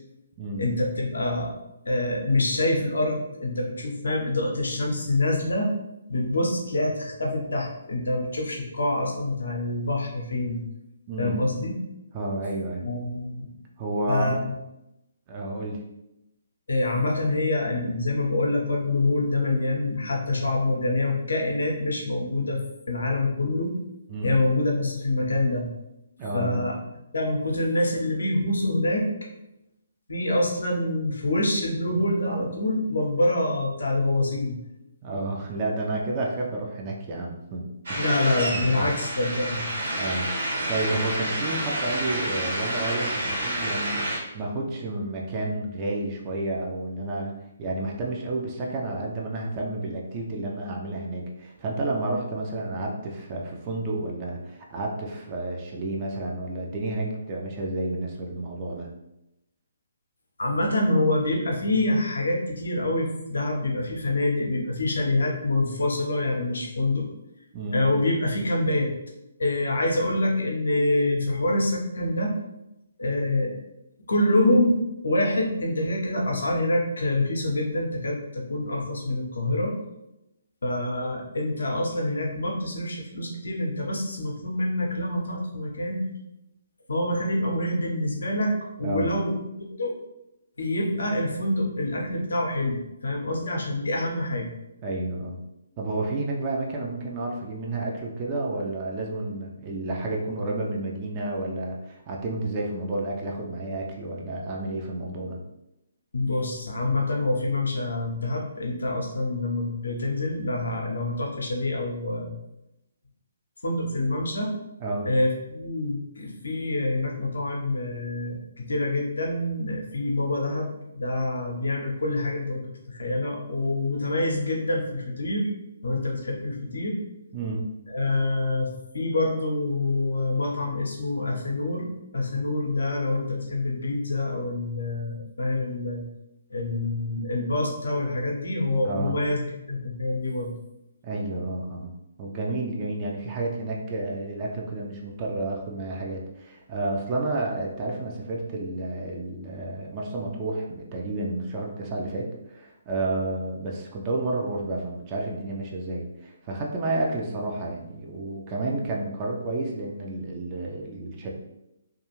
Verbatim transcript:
إمم. أنت بتبقى آآ مش شايف الأرض، أنت بتشوف فاهم إضاءة الشمس نازلة، بتبُص تلاقيها اختفت تحت، أنت ما بتشوفش القاع أصلًا بتاع البحر فين، فاهم إمم. قصدي؟ آه، أيوه، أيوه. هو ف آه، قُل لي. آآ عامةً هي ال زي ما باقول لك وادي اللاهور ده مليان حتى شُعاب مرجانية وكائنات مش موجودة في العالم كُلّه، هي إمم. موجودة بس في المكان ده، آه. فأنت من كتر الناس اللي بيغوصوا هناك، في أصلًا في وش الblue hole ده على طول مقبرة بتاعة غواصين. آه، لأ ده أنا كده أخاف أروح هناك يا عم. لا، لا، لأ، بالعكس صدّقني. آه. طيب هو كان في حد قال لي آآ وأنا رايح المفروض يعني ما آخُدش مكان غالي شوية أو إن أنا يعني ما اهتمش أوي بالسكن على قد ما أنا هاهتم بالactivity اللي أنا هاعملها هناك، فأنت لمّا رُحت مثلًا قعدت في في فندق والّا قعدت في شاليه مثلًا والّا الدنيا هناك بتبقى ماشية إزاي بالنسبة للموضوع ده؟ عامةً هو بيبقى في حاجات كتير أوي في دهب، بيبقى في فنادق، بيبقى في شاليهات منفصلة يعني مش فندق، آآ إمم. وبيبقى في كامبات. آآ عايز أقول لك إن في حوار السكن ده آآ كلّهم واحد، أنت كده، كده الأسعار هناك رخيصة جدًا، تكاد تكون أرخص من القاهرة، فأنت أصلًا هناك ما بتصرفش فلوس كتير، أنت بس مطلوب منك لو هتقعد في مكان، فهو مكان يبقى مريح بالنسبة لك، آه. ولو فندق يبقى الفندق الأكل بتاعه حلو، فاهم قصدي؟ عشان دي أهم حاجة. أيوه، آه. طب هو في هناك بقى أماكن أنا ممكن أعرف أجيب منها أكل وكده والّا لازمًا الحاجة تكون قريبة من المدينة والّا أعتمد إزاي في موضوع الأكل، آخُد معايا أكل والّا أعمل إيه في الموضوع ده؟ بُص، عامةً هو في ممشى في دهب، أنت أصلًا لمّا بتنزل لو ه لو هتقعد في شاليه أو فندق في الممشى، آه. آه، في في هناك مطاعم آه، كتيرة جدا، في بابا دهب ده بيعمل كل حاجة انت ممكن تتخيلها ومتميز جدا في الفطير لو انت بتحب الفطير. إمم. آه، في برضو مطعم اسمه أثنور. أثنور ده لو انت بتحب البيتزا او ال- فاهم ال- ال- الباستا والحاجات دي، هو آه. مميز جدا في الحاجات دي برضو. أيوه، آه، آه. طب جميل، جميل. يعني في حاجات هناك آه، للأكل وكده مش مضطر آخُد معايا حاجات. آآ أصل أنا أنت عارف أنا سافرت ال ال مرسى مطروح تقريبًا شهر تسعة اللي فات، آآ بس كنت أول مرّة أروح بقى، فما كنتش عارف الدنيا ماشية إزاي، فأخدت معايا أكل الصراحة يعني، وكمان كان قرار كويس لإن ال ال الشاليه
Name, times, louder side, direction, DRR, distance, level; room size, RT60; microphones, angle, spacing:
voice 1, 0.6-1.5 1.8-5.7 6.1-10.6 11.2-11.7 12.8-13.5 14.1-14.5 16.7-22.6 22.9-23.7 24.2-25.7 26.3-26.7 27.1-29.1 30.1-34.6 38.0-39.8 60.4-67.1 67.7-68.9 69.4-72.3 73.0-73.6 74.1-74.8 75.0-79.7 80.6-86.1 86.9-89.9 90.6-94.5 106.1-112.4 113.6-114.5 115.0-125.5 125.8-127.0 127.9-131.9 132.1-136.1 136.5-140.5, left 2 dB, 65° left, 0 dB, 0.6 m, -26 dB
voice 2, 11.1-11.4 12.1-12.8 13.8-14.4 15.3-15.8 24.1-24.3 26.2-26.6 35.0-38.1 38.5-38.9 40.0-47.3 47.6-58.9 67.5-67.8 88.8-89.1 94.8-95.4 95.8-105.4 114.8-115.1 127.3-127.7 138.8-139.2 141.0-141.9 142.2-161.3, right 2 dB, 30° right, -1 dB, 0.4 m, -30 dB
sound 1, 37.9-44.2, right 1 dB, 60° right, 1.0 m, -29 dB
2.3 x 2.3 x 3.0 m, 0.90 s
figure-of-eight pair, 135°, 0 cm